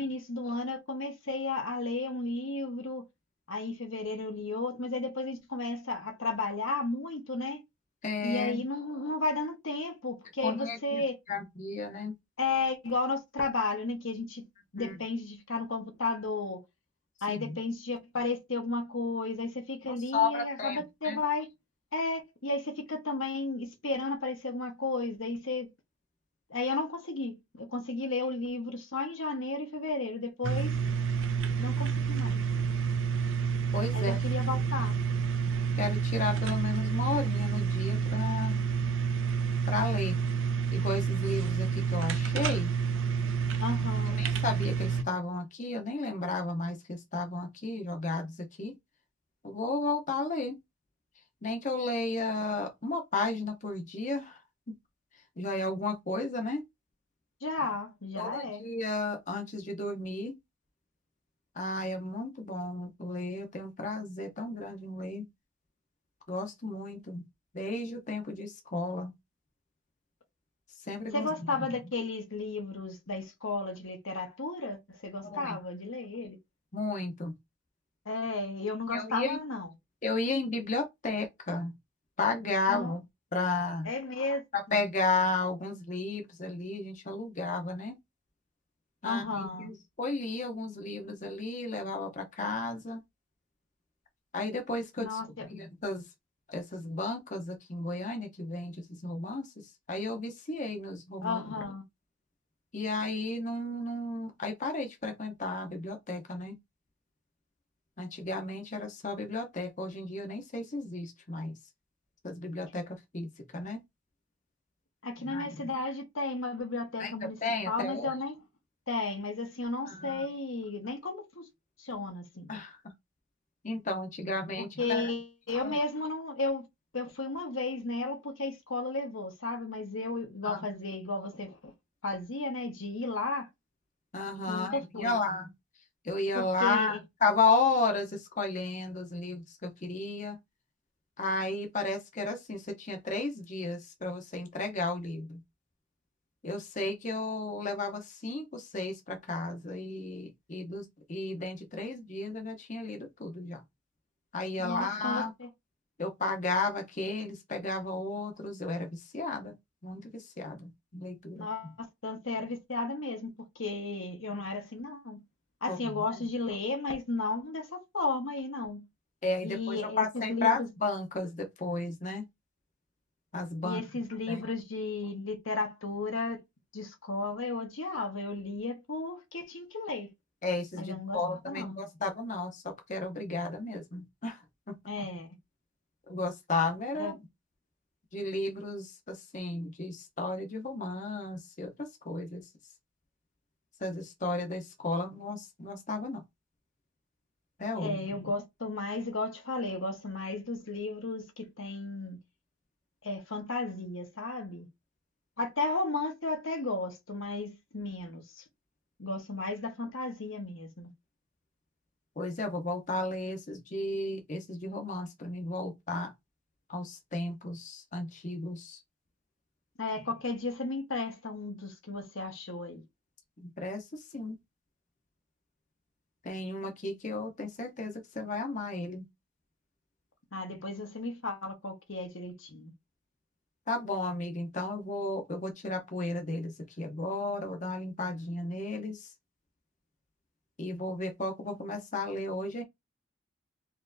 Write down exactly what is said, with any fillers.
No início do ano eu comecei a, a ler um livro, aí em fevereiro eu li outro, mas aí depois a gente começa a trabalhar muito, né? E É, aí não, não vai dando tempo, porque aí correr aqui no você dia a dia, né? é igual ao nosso trabalho, né? Que a gente Hum, depende de ficar no computador, aí sim. depende de aparecer alguma coisa, aí você fica Não ali e sobra acaba tempo, que você né? vai. É, e aí você fica também esperando aparecer alguma coisa, aí você. Aí eu não consegui. Eu consegui ler o livro só em janeiro e fevereiro, depois não consegui mais. Pois Aí eu é. queria voltar. Quero tirar pelo menos uma horinha no dia para para ler. Igual esses livros aqui que eu achei. Eu Aham. nem sabia que eles estavam aqui, eu nem lembrava mais que eles estavam aqui, jogados aqui. Eu vou voltar a ler. Nem que eu leia uma página por dia, já é alguma coisa, né? Já, já Todo é. dia antes de dormir. Ah, é muito bom ler, eu tenho um prazer tão grande em ler. Gosto muito, desde o tempo de escola. Sempre Você gostei. gostava daqueles livros da escola de literatura? Você Muito, gostava de ler ele? muito. É, eu não Eu ia, gostava, não. eu ia em biblioteca, Não, pagava para é para mesmo. pegar alguns livros ali, a gente alugava, né? Aí eu Aham. escolhia alguns livros ali, levava para casa. Aí depois que eu Nossa, descobri essas, essas bancas aqui em Goiânia que vende esses romances, aí eu viciei nos romances. aham. E aí não, não, aí parei de frequentar a biblioteca, né? Antigamente era só biblioteca, hoje em dia eu nem sei se existe mais essas bibliotecas físicas, né? Aqui na minha Mas cidade tem uma biblioteca ainda tem municipal, até mas eu hoje? nem tem, mas assim, eu não Ah, sei nem como funciona, assim. então, antigamente era Porque eu só. mesmo não, eu, eu fui uma vez nela porque a escola levou, sabe? Mas eu, igual Ah, fazer, igual você fazia, né? De ir lá, aham, nunca eu ia fui. lá. Eu ia lá, Porque, ficava horas escolhendo os livros que eu queria. Aí parece que era assim, você tinha três dias para você entregar o livro. Eu sei que eu levava cinco, seis para casa e, e, dos, e dentro de três dias eu já tinha lido tudo já. Aí ia nossa, quando lá, você. eu pagava aqueles, pegava outros, eu era viciada, muito viciada em leitura. Nossa, então você era viciada mesmo, porque eu não era assim, não. Assim, eu gosto de ler, mas não dessa forma aí, não. É, aí depois E eu esses passei para as livros bancas depois, né? As E bancas esses também. livros de literatura de escola eu odiava. Eu lia porque tinha que ler, É, esses mas de eu não escola eu gostava, também não não. gostava, não, só porque era obrigada mesmo. É, Eu gostava era é, de livros, assim, de história de romance, outras coisas. Esses- Essas histórias da escola eu não gos- não gostava, não. Até hoje. é, eu gosto mais, igual eu te falei, eu gosto mais dos livros que tem é, fantasia, sabe? Até romance eu até gosto, mas menos. Gosto mais da fantasia mesmo. Pois é, eu vou voltar a ler esses de, esses de romance, para me voltar aos tempos antigos. É, qualquer dia você me empresta um dos que você achou aí. Impresso, sim. Tem um aqui que eu tenho certeza que você vai amar ele. Ah, depois você me fala qual que é direitinho. Tá bom, amiga. Então eu vou, eu vou tirar a poeira deles aqui agora, vou dar uma limpadinha neles e vou ver qual que eu vou começar a ler hoje.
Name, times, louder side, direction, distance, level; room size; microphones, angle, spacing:
voice 1, 0.0-3.1 3.5-7.6 8.2-11.2 12.4-14.5 14.7-16.6 17.2-21.5 21.9-25.7 26.5-30.7 31.6-32.4 33.9-35.0 43.6-44.3 57.4-58.6 71.1-76.4 78.0-79.7 82.7-82.9 83.8-84.4 84.7-84.8 89.0-89.7 95.0-95.5 101.2-101.8 115.0-117.4 117.7-118.4 118.9-121.5 121.8-122.5 124.2-124.3 124.6-126.7 126.9-131.7 132.0-133.5 134.4-135.1 136.3-137.0 154.6-155.5 161.4-165.2 165.6-168.9 169.4-170.7 173.6-176.4 176.7-180.1 180.7-181.2 181.5-181.9 184.9-185.3 187.0-187.1 197.8-202.2 203.0-204.7 205.4-208.4 209.0-210.9 219.8-222.8 230.3-232.7, left 3 dB, 85° left, 1.1 m, -34 dB
voice 2, 8.0-8.6 10.4-12.1 14.8-14.9 17.3-17.5 19.9-21.2 33.7-34.2 35.7-38.6 39.7-40.2 40.7-42.7 44.2-48.7 49.4-50.6 51.4-54.4 55.4-56.6 58.2-60.3 61.6-65.2 66.3-67.2 67.5-69.1 70.9-71.3 75.2-75.6 76.7-77.3 78.9-79.4 80.0-81.7 82.2-83.0 83.3-83.9 84.5-88.0 89.0-93.0 94.3-96.1 96.5-99.5 99.9-101.5 102.7-106.5 108.0-111.5 112.2-113.8 115.3-115.6 117.0-117.1 117.4-118.1 119.9-120.2 122.5-122.8 123.6-125.0 125.6-125.7 130.4-130.6 134.1-135.5 136.0-140.4 141.2-145.4 146.4-153.6 154.3-155.3 156.0-159.6 159.8-161.5 164.3-164.4 165.7-165.8 169.2-172.2 173.3-173.8 174.3-174.4 180.4-182.6 182.9-184.4 186.1-187.2 188.1-192.4 193.8-196.2 197.6-198.0 212.2-216.1 216.7-218.8 223.4-224.4 226.2-229.0 233.7-239.1 240.6-242.6, left 3 dB, 40° left, 0.7 m, -33 dB
sound 1, 30.4-45.0, right 6 dB, 75° right, 0.6 m, -29 dB
4.2 x 3.1 x 2.6 m
head